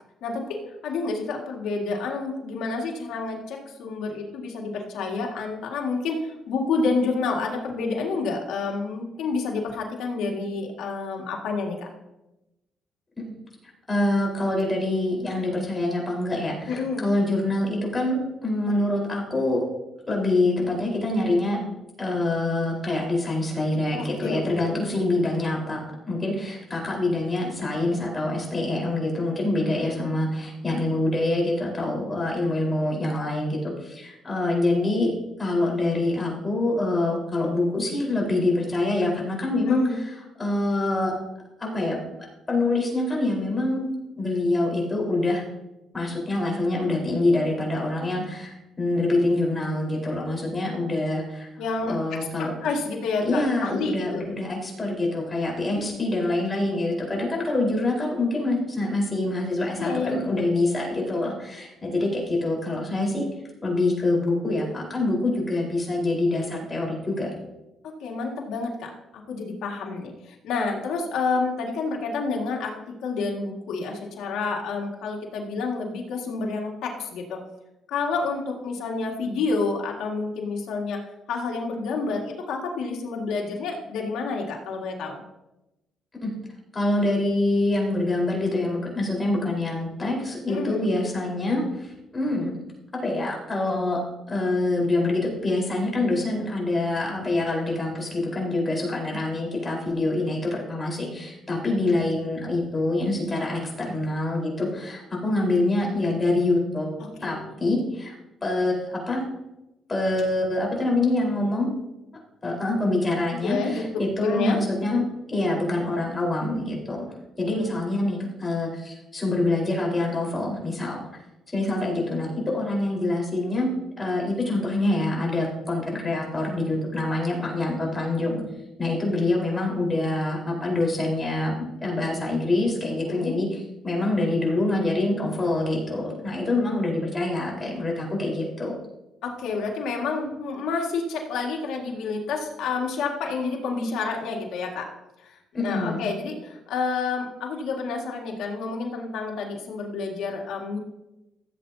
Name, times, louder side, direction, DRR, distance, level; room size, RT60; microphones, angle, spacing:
voice 1, 0.2-11.9 16.7-17.0 24.0-24.9 39.7-40.0 51.6-54.3 56.6-56.8 59.8-60.4 67.8-77.4 77.9-81.0 81.3-85.2 90.5-90.8 107.2-107.5 113.4-114.6 133.1-133.4 139.2-144.9 145.2-150.8, left 4 dB, 80° left, 1 dB, 2.0 m, -29 dB
voice 2, 13.9-19.6 20.1-21.6 22.0-25.8 26.1-35.1 35.4-39.8 40.4-41.1 41.6-42.0 42.5-43.9 44.1-45.4 45.9-51.5 51.9-52.5 53.2-63.2 63.6-67.3 86.2-86.3 86.7-92.5 93.0-94.0 94.3-106.9 107.2-108.1 108.4-109.2 109.9-111.7 112.4-115.0 115.3-117.1 117.4-121.0 121.5-122.3 122.5-123.7 124.0-128.4 128.8-133.6 133.8-138.7 145.5-146.0, left 2 dB, 25° left, -2 dB, 4.4 m, -25 dB
15.5 x 8.1 x 2.8 m, 0.95 s
cardioid pair, 90°, 0 cm